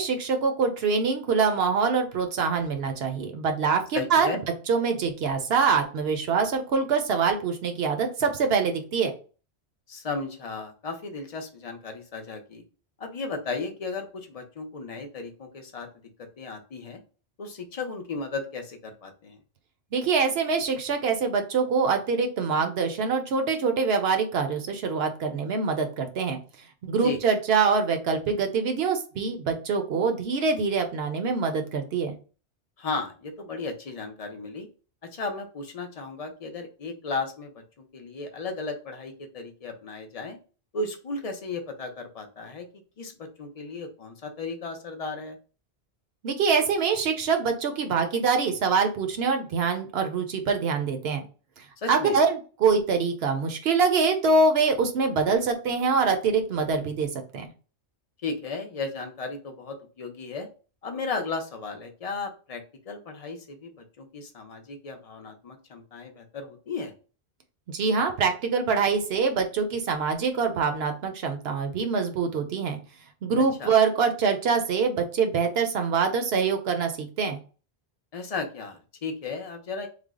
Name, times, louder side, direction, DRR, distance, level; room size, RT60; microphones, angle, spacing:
voice 1, 0.0-4.3 4.7-9.1 19.9-26.4 26.8-32.1 46.2-51.3 51.9-57.5 67.7-72.8 73.2-77.4, right 5 dB, 70° right, 6 dB, 0.8 m, -24 dB
voice 2, 3.9-4.4 9.9-12.6 13.0-15.9 16.4-17.0 17.4-19.4 27.0-27.2 32.8-34.7 35.0-37.6 37.9-40.4 40.7-42.7 43.0-45.4 51.8-52.2 58.2-60.5 60.8-66.9 73.6-73.7 78.1-79.9, left 3 dB, 40° left, 4 dB, 0.6 m, -35 dB
3.3 x 2.0 x 3.6 m, 0.36 s
omnidirectional pair, 1.1 m